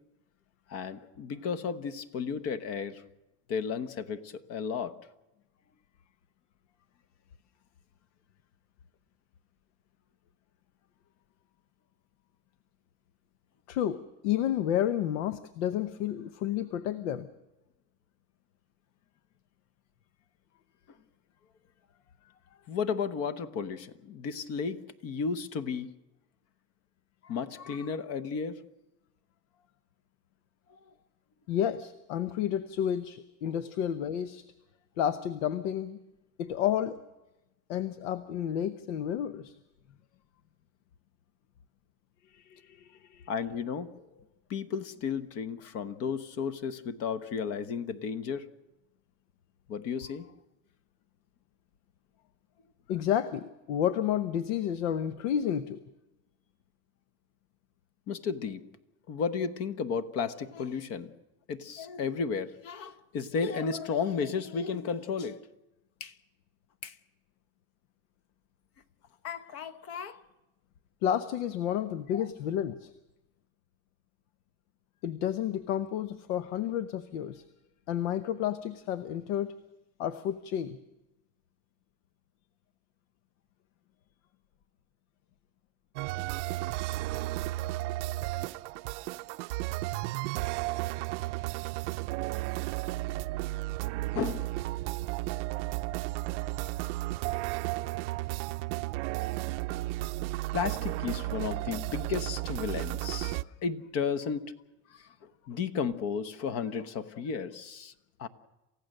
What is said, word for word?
And because of this polluted air, their lungs affects a lot. True, even wearing masks doesn't feel fully protect them. What about water pollution? This lake used to be much cleaner earlier. Yes, untreated sewage, industrial waste, plastic dumping, it all ends up in lakes and rivers. And you know, people still drink from those sources without realizing the danger. What do you say? Exactly. Waterborne diseases are increasing too. mister Deep, what do you think about plastic pollution? It's everywhere. Is there any strong measures we can control it? Plastic is one of the biggest villains. It doesn't decompose for hundreds of years, and microplastics have entered our food chain. Plastic is one of the biggest villains. It doesn't decompose for hundreds of years.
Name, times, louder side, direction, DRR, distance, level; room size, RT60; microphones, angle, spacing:
voice 1, 0.7-3.0 3.5-5.0 22.7-25.9 27.2-28.6 30.7-30.8 43.3-44.2 44.5-48.5 49.7-50.3 58.1-58.6 59.1-61.1 61.5-65.4 66.0-66.1 66.8-67.0 69.2-70.2 72.1-72.3 94.1-94.5 100.5-104.5 105.2-107.9 108.2-108.3, left 6 dB, 40° left, 12 dB, 1.1 m, -33 dB
voice 2, 13.7-17.3 31.5-34.4 35.0-36.0 36.4-37.0 37.7-39.5 42.3-43.3 52.9-55.8 71.0-72.9 75.0-77.4 77.9-79.5 80.0-80.8, left 10 dB, 70° left, 12 dB, 1.0 m, -31 dB
sound 1, 86.0-103.4, right 18 dB, 70° right, 0.6 m, -33 dB
28.0 x 15.5 x 6.6 m, 0.97 s
supercardioid pair, 150°, 37 cm